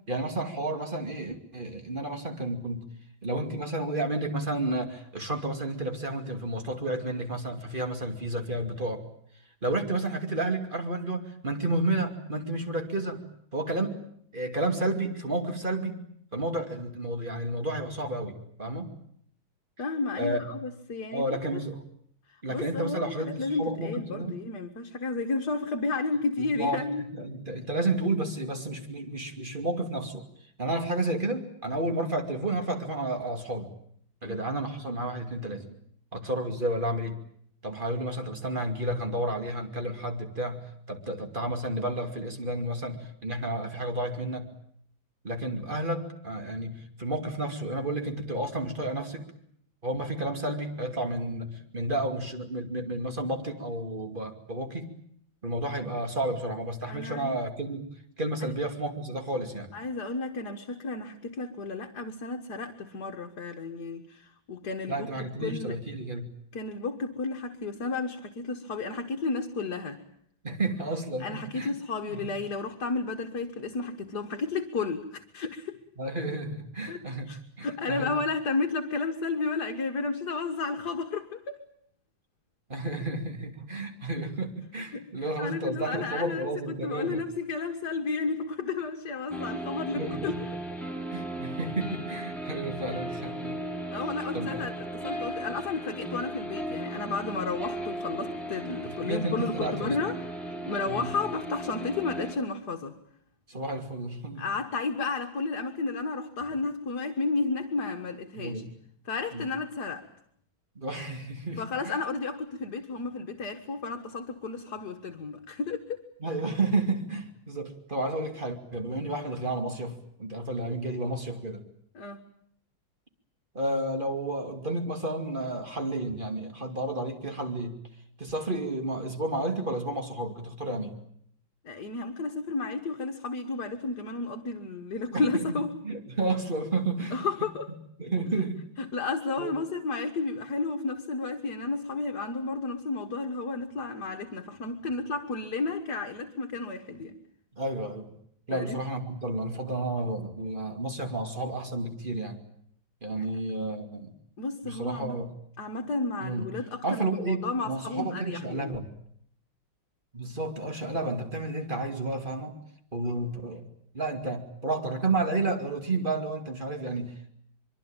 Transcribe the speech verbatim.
يعني مثلا حوار مثلا ايه إيه، ان انا مثلا كان كنت، لو انت مثلا وقع منك مثلا الشنطه مثلا انت لابساها وانت في المواصلات وقعت منك مثلا، ففيها مثلا فيزا فيها بطاقه، لو رحت مثلا حكيت لاهلك عارفه بقى اللي هو ما انت مهمله ما انت مش مركزه، فهو كلام إيه، كلام سلبي في موقف سلبي، فالموضوع الموضوع يعني الموضوع هيبقى صعب قوي، فاهمه؟ فاهمه، ايوه، اه. اه بس يعني اه لكن برضه، بس- لكن بص انت مثلا هو لو في حاجات حضرتك لازم لاصحابك ممكن تتقال برضه، تقول. ايه ما ينفعش حاجه زي كده مش هعرف اخبيها عليهم كتير ما هو يعني. انت انت انت لازم تقول، بس بس مش في مش مش في الموقف نفسه. يعني انا في حاجه زي كده، انا اول ما ارفع التليفون هرفع التليفون على على اصحابي، يا جدعان انا حصل معايا واحد اتنين تلاته، اتصرف ازاي ولا اعمل ايه؟ طب هيقول لي مثلا طب استنى هنجيلك هندور عليها هنكلم حد بتاع، طب طب تعالى مثلا نبلغ في الاسم ده ان مثلا ان احنا في حاجه ضاعت منك. لكن اهلك آه، يعني في الموقف نفسه انا بقول لك انت بتبقى اصلا مش طايقه نفسك، وهم في كلام سلبي هيطلع من من ده، او مش من, من, من مثلا بابتك او ب- باباكي، الموضوع هيبقى صعب بصراحه، ما انا بستحملش عايز انا كلمه كلمه عايز سلبيه في موقف زي ده خالص يعني. عايزه اقول لك انا مش فاكره انا حكيت لك ولا لا، بس انا اتسرقت في مره فعلا يعني. وكان لا انت ما البوك حكيتليش، طب بكل احكي لي كده. كان البوك بكل حاجتي، بس انا بقى مش حكيت لاصحابي، انا حكيت للناس كلها. اصلا. انا حكيت لاصحابي ولليلى، ورحت اعمل بدل فايت في الاسم حكيت لهم، حكيت للكل. انا بقى ولا اهتميت لا بكلام سلبي ولا ايجابي، انا مشيت اوزع الخبر. اللي هو خلاص انت عارف اللي هو وزعت انا الخبر انا نفسي خلاص كنت بقول انت. لنفسي كلام سلبي يعني، فكنت ماشيه اوزع الخبر للكل. ايوه فعلا صح. اه لا، وانا طب ساعتها اتصلت قلت، انا اصلا اتفاجئت وانا في البيت يعني، انا بعد ما روحت وخلصت اتفاجئت الكليات ان كله انت اللي كنت اتسرقت اصلا. فاكره، مروحه وبفتح شنطتي ما لقيتش المحفظه. صباح الفل. قعدت اعيد بقى على كل الاماكن اللي انا روحتها انها تكون وقعت مني هناك، ما ما لقيتهاش. فعرفت ان انا اتسرقت. فخلاص انا اوريدي بقى كنت في البيت وهم في البيت عرفوا، فانا اتصلت بكل اصحابي وقلت لهم بقى. ايوه بالظبط. طب عايز اقول لك حاجه، بما اني بقى احنا داخلين على مصيف، انت عارفه الايام الجايه دي بقى مصيف كده، اه. آه لو قدامك مثلا آه، حلين، يعني حد عرض عليك كده حلين، تسافري مع اسبوع مع عيلتك ولا اسبوع مع صحابك، تختاري يعني يعني ممكن اسافر مع عيلتي واخلي اصحابي يجوا بعيلتهم كمان ونقضي الليله كلها سوا. ايه؟ اصلا. لا اصل هو المصيف مع عيلتي بيبقى حلو، وفي نفس الوقت يعني انا اصحابي هيبقى عندهم برضه نفس الموضوع اللي هو نطلع مع عيلتنا، فاحنا ممكن نطلع كلنا كعائلات في مكان واحد يعني. ايوه ايوه. لا بصراحه فاهم. انا بفضل انا بفضل أنا المصيف مع الصحاب احسن بكتير يعني. يعني آه، بص هو عامة، بصراحه. عامة مع مم. الولاد اكتر عارفه بيبقى الوقت ايه، الموضوع مع مع اصحابهم صحابك كده اريح يعني. شقلبه. بالظبط اه شقلبه، انت بتعمل اللي انت عايزه بقى فاهمه. و... لا انت براحتك، لكن مع العيله روتين بقى اللي هو انت مش عارف يعني،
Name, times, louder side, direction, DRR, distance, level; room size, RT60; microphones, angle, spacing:
voice 1, 0.1-2.8 3.2-9.0 9.6-13.2 13.5-14.0 14.3-16.0 16.3-18.9 20.2-20.4 21.1-21.8 22.4-24.4 26.4-30.2 30.6-33.7 34.2-35.6 36.1-37.2 37.6-40.6 40.9-44.5 45.2-49.3 49.8-55.0 55.4-57.9 58.2-59.7 64.9-66.3 70.4-71.7 72.1-72.3 76.0-78.1 82.7-87.2 90.0-90.5 91.1-93.6 94.3-94.6 98.8-100.0 100.9-101.2 103.5-104.5 108.4-108.8 109.3-109.4 110.7-112.0 116.2-121.6 123.5-127.8 128.2-130.9 135.1-135.5 135.8-137.2 138.0-138.7 139.4-139.5 147.5-148.1 148.5-152.4 153.0-154.1 154.6-155.3 156.2-156.5 156.8-158.9 160.1-162.6 162.9-163.7 163.9-167.3, right 2 dB, 25° right, 5 dB, 2.8 m, -31 dB
voice 2, 19.8-21.2 22.5-27.0 34.2-34.4 56.9-57.4 58.4-58.5 59.7-65.1 65.4-65.8 66.5-70.0 71.2-75.8 76.9-77.0 77.3-81.6 84.9-90.4 93.9-100.2 100.7-103.0 104.4-108.6 109.1-110.1 111.6-116.0 122.0-122.2 131.6-135.7 137.1-137.7 138.8-147.2 148.5-148.8 154.4-155.2 155.6-158.8, left 3 dB, 60° left, 3 dB, 2.1 m, -32 dB
sound 1, 89.3-102.4, right 1 dB, ahead, 3.3 m, -36 dB
24.5 x 23.5 x 9.0 m, 0.66 s
omnidirectional pair, 2.1 m